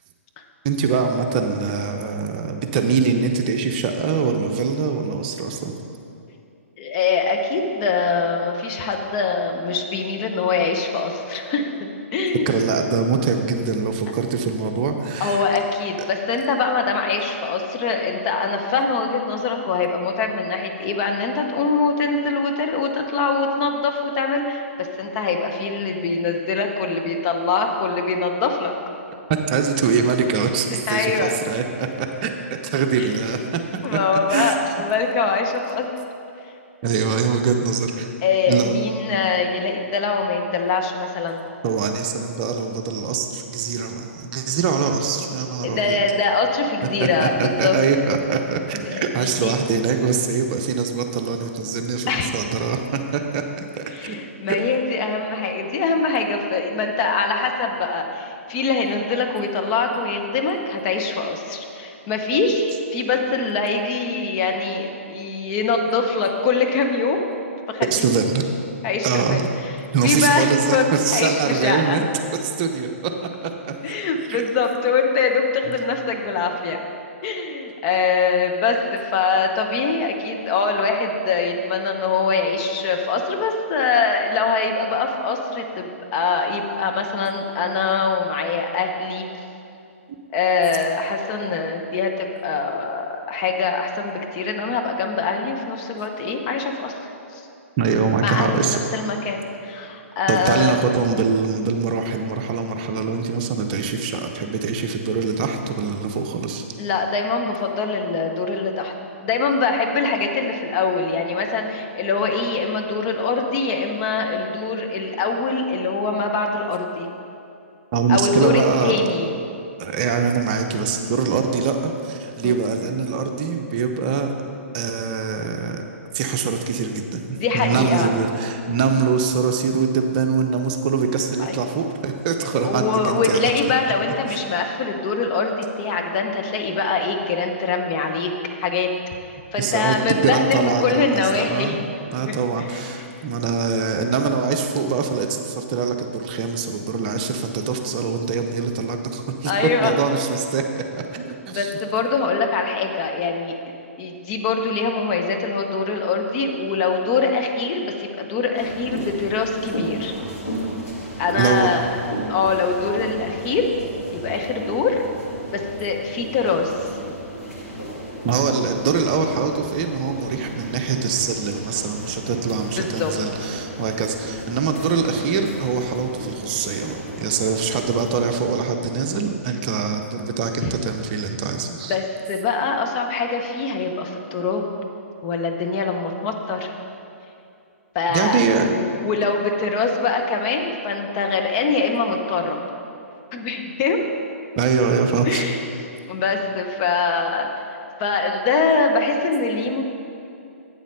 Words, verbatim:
انت بقى عامة آه، بتميلي ان انت تعيشي في شقة ولا فيلا ولا أسرة أصلا؟ آه، اكيد آه، مفيش حد مش بيميل ان هو يعيش في قصر. فكرة لا، ده متعب جدا لو فكرتي في الموضوع. هو اكيد، بس انت بقى ما دام عايش في قصر، انت انا فاهمه وجهة نظرك، وهيبقى متعب من ناحيه ايه بقى، ان انت تقوم وتنزل وتل... وتطلع وتنظف وتعمل. بس انت هيبقى فيه اللي بينزلك واللي بيطلعك واللي بينظف لك. انت عايزة تبقي ملكة بس تعيشي في ايوه. أسرة يعني. تاخدي ال ما هو بقى ملكه وعايشه في قصر. أيوه أيوه، وجهة نظر. آه، لا مين آه، يلاقي الدلع وما يتدلعش مثلا. طبعا، يا سلام بقى لو بدل القصر جزيرة بقى. جزيرة على قصر، يا نهار ده أبيض. ده قصر في جزيره بالظبط. أيوه. عايش لوحدي هناك، بس إيه بقى، في ناس بقى تطلعني وتنزلني عشان مش هقدر. ما هي دي اهم حاجة، دي اهم حاجة في، ما انت على حسب بقى. في اللي هينزلك ويطلعك ويخدمك هتعيش في قصر. مفيش في بس اللي هيجي يعني ينظف لك كل كام يوم، عيش في فخليك فيلا. عيش في اه، فيلا. في مفيش بقى خالص. عيش الشقة في أربعين شقة. متر استوديو. بالظبط، وانت يا دوب تخدم نفسك بالعافية. آه بس فطبيعي اكيد اه الواحد يتمنى ان هو يعيش في قصر، بس آه لو هيبقى بقى في قصر تبقى يبقى مثلا انا ومعايا اهلي. آه حاسه ان دي هتبقى حاجه احسن بكتير، ان انا هبقى جنب اهلي وفي نفس الوقت ايه عايشه في قصر ايوه معاك مع حق. اهلي في نفس المكان. طب تعالي آه ناخدهم بال... بالمراحل، مرحلة مرحلة. لو انت مثلا تعيشي في شقة، تحبي تعيشي في الدور اللي تحت ولا اللي فوق خالص؟ لا، دايما بفضل الدور اللي تحت. دايما بحب الحاجات اللي في الاول، يعني مثلا اللي هو ايه، يا اما الدور الارضي يا اما الدور الاول اللي هو ما بعد الارضي، اه او المشكلة الدور بقى، التاني. يعني انا معاكي بس الدور الارضي لا. ليه مم. بقى؟ لان الارضي بيبقى آه في حشرات كتير جدا. دي النمل حقيقة. بي... النمل والصراصير والدبان والناموس كله بيكسل يطلع فوق. يدخل عندك و- انت على وتلاقي بقى لو انت طول. مش مقفل الدور الارضي بتاعك ده، انت تلاقي بقى ايه الجيران ترمي عليك حاجات، فانت بالظبط، الجيران متبهدل من طالعة كل ترقص. النواحي. اه اه طبعا. ما انا انما لو عايش فوق بقى، فلقيت صرت طلع لك الدور الخامس ولا الدور العاشر، فانت تقف تسأله وانت يا ابني ايه اللي طلعك ده كله؟ الموضوع ايوه. مش مستاهل. بس برضه هقولك على حاجة يعني، دي برضه ليها مميزات، اللي هو الدور الأرضي، ولو دور أخير بس يبقى دور أخير بتراس كبير. أنا لو اه لو الدور الأخير يبقى آخر دور بس في تراس. ما هو الدور الاول حلاوته في ايه؟ ان هو مريح من ناحيه السلم مثلا، مش هتطلع مش هتنزل بالظبط. وهكذا. انما الدور الاخير هو حلاوته في الخصوصيه بقى، يا سلام مفيش حد بقى طالع فوق ولا حد نازل، انت الدور بتاعك انت تعمل فيه اللي انت عايزه. بس بقى أصعب حاجة فيه هيبقى في التراب، ولا الدنيا لما تمطر. ف يعني ولو بتراس بقى كمان فانت غرقان يا إما مضطرب. ايوه ايوه فاهم. بس ف فده بحس ان ليه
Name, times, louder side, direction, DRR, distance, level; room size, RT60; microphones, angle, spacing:
voice 1, 0.6-5.7 12.5-15.4 29.5-33.6 34.3-34.6 36.8-38.1 38.5-38.8 41.6-46.0 47.0-54.2 54.5-54.6 58.9-59.0 59.9-60.1 60.6-60.7 62.5-62.7 63.3-63.4 63.7-64.8 65.7-66.0 67.9-68.4 69.0-69.5 69.9-72.0 72.4-73.1 73.4-73.5 74.3-74.4 84.6-84.9 85.4-85.5 94.9-95.0 97.8-98.8 100.3-106.6 111.0-111.1 113.5-113.6 114.3-114.5 117.9-119.0 119.8-124.3 124.7-125.8 126.1-133.5 134.3-134.4 139.6-141.8 142.1-149.5 149.8-151.7 161.4-161.7 168.2-182.0 188.1-188.7 191.4-191.5 191.9-192.0 194.0-194.1 194.6-195.4 198.2-198.4 198.7-198.8 199.6-199.7, right 5 dB, 40° right, 5 dB, 0.8 m, -23 dB
voice 2, 6.8-12.5 15.2-28.7 30.9-31.3 33.0-33.1 33.8-35.9 38.2-41.4 45.6-47.8 48.9-49.6 52.1-52.3 53.9-67.2 67.7-68.0 68.8-69.7 70.0-70.9 71.1-72.0 73.8-76.8 77.2-89.3 90.3-97.0 97.3-97.4 98.2-100.8 106.8-108.9 109.2-117.1 118.1-119.3 122.4-122.6 127.4-128.1 131.4-131.6 132.4-138.3 138.6-138.9 139.3-141.8 142.3-143.1 149.4-149.9 151.5-153.6 154.0-160.1 161.2-161.9 162.3-163.7 164.1-165.0 165.5-166.9 172.8-173.1 180.6-180.7 181.6-184.7 185.2-186.7 187.9-188.4 188.7-192.6 193.3-194.0 195.2-195.7 196.1-197.5 198.0-199.8, left 4 dB, 35° left, 3 dB, 0.9 m, -23 dB
sound 1, 158.6-178.3, right 1 dB, 90° left, 1.9 m, -34 dB
8.5 x 7.3 x 5.5 m, 2.6 s
figure-of-eight pair, 120°, 8 cm